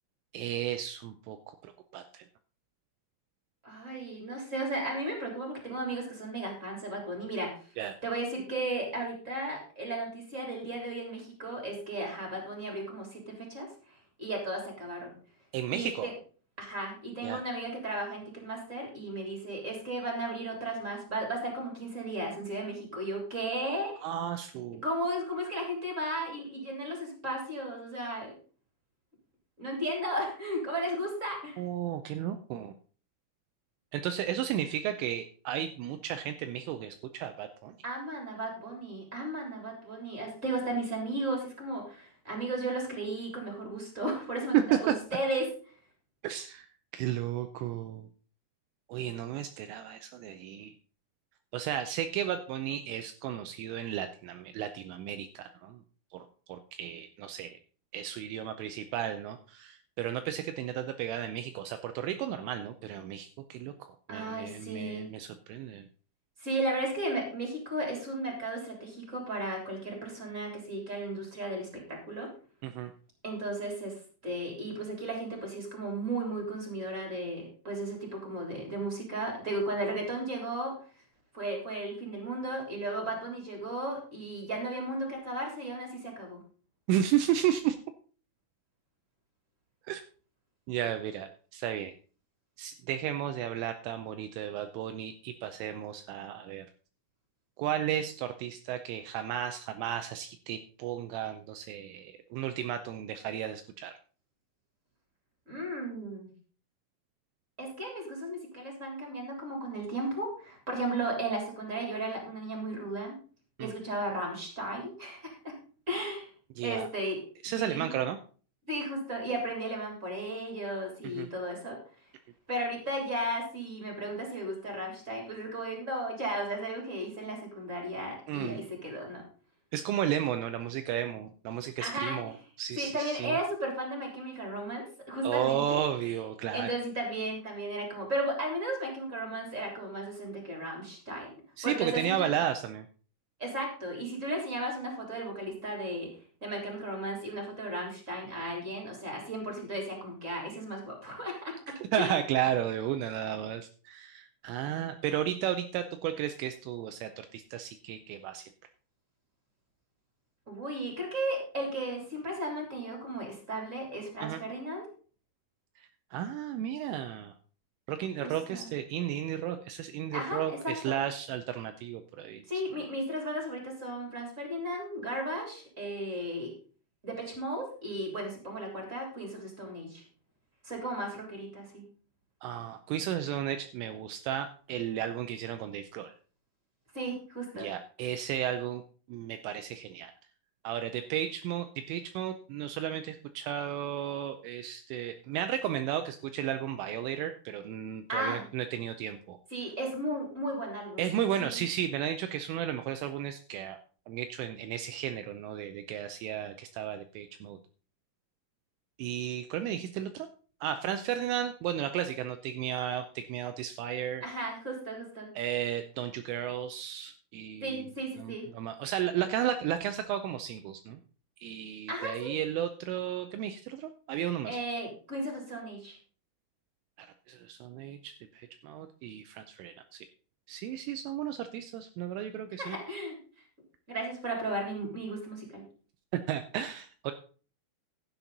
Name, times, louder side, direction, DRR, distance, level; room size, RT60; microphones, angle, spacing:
voice 1, 0.3-1.4 1.6-2.2 7.8-8.0 15.5-16.1 17.2-17.4 24.0-24.8 31.6-32.7 33.9-37.8 44.5-45.0 46.2-46.7 46.9-48.1 48.9-50.7 51.5-55.8 56.1-57.6 57.9-63.7 64.1-65.9 72.6-72.9 86.9-87.8 89.9-90.0 90.7-92.0 92.6-96.7 97.6-104.0 113.6-113.7 116.6-116.9 117.4-118.2 121.0-121.3 128.3-128.7 129.7-133.4 135.2-136.7 141.6-142.9 151.9-158.5 164.2-164.4 166.1-167.3 167.9-172.4 182.4-186.1 187.6-188.8 189.1-190.1 190.6-199.4 201.0-203.8 204.1-207.6 209.0-210.3 210.6-214.2 215.4-217.8 218.2-221.0 221.4-224.6 227.0-230.1 230.5-232.8 236.1-237.1, right 11 dB, 80° right, 8 dB, 3.0 m, -33 dB
voice 2, 3.6-7.5 8.0-13.7 14.2-15.1 15.7-16.1 16.6-23.9 24.8-28.3 29.6-31.6 37.8-45.5 64.1-65.1 66.4-72.3 73.2-80.7 81.3-86.4 105.5-106.3 107.6-113.2 113.6-115.5 115.9-116.3 116.6-117.2 117.5-117.9 118.7-121.8 122.5-129.2 131.8-132.2 132.8-135.8 136.5-141.3 141.6-142.3 143.4-146.1 146.4-152.2 160.5-164.9 168.2-168.7 170.1-171.0 172.5-176.5 177.0-180.0 180.6-181.8 186.9-187.7 198.1-198.4 199.5-201.6 214.2-215.3 217.6-218.4 221.9-222.3 224.4-226.0 232.5-233.2 233.9-235.6, right 1 dB, 20° right, 1 dB, 2.8 m, -35 dB
13.0 x 8.8 x 4.0 m, 0.39 s
omnidirectional pair, 5.9 m